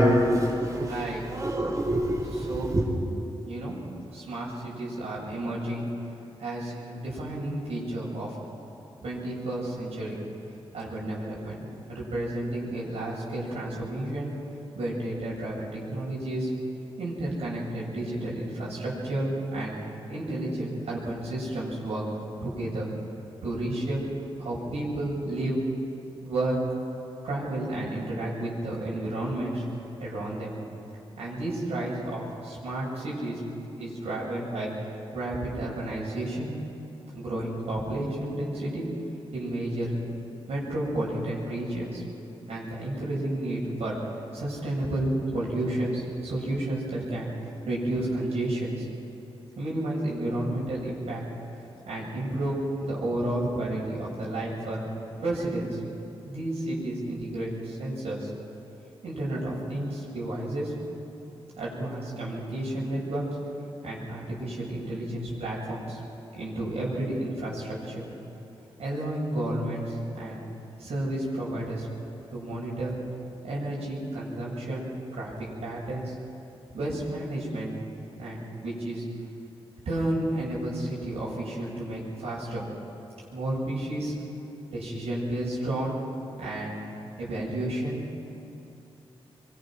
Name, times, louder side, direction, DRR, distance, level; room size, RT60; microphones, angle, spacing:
voice 1, 0.0-2.8, equal, 30° right, -3 dB, 4.6 m, -25 dB
voice 2, 0.9-1.3 2.5-2.7 3.5-3.8 4.1-5.9 6.4-8.3 9.0-10.2 10.7-14.3 14.8-16.5 17.0-19.7 20.1-22.0 22.4-22.9 23.4-24.0 24.4-25.7 26.2-26.6 27.2-30.5 31.2-33.4 33.8-36.5 37.1-38.9 39.3-40.0 40.5-42.0 42.5-48.9 49.6-51.2 51.9-54.8 55.2-55.8 56.2-58.3 59.0-60.7 61.6-63.2 63.8-66.0 66.4-68.0 68.8-70.4 70.8-71.9 72.3-73.0 73.4-74.9 75.1-76.1 76.7-77.7 78.2-79.0 79.9-82.6 83.3-84.1 84.7-86.0 86.4-86.8 87.2-88.0, right 1 dB, 85° right, -5 dB, 7.4 m, -31 dB
24.0 x 23.5 x 6.0 m, 2.8 s
cardioid pair, 75°, 10 cm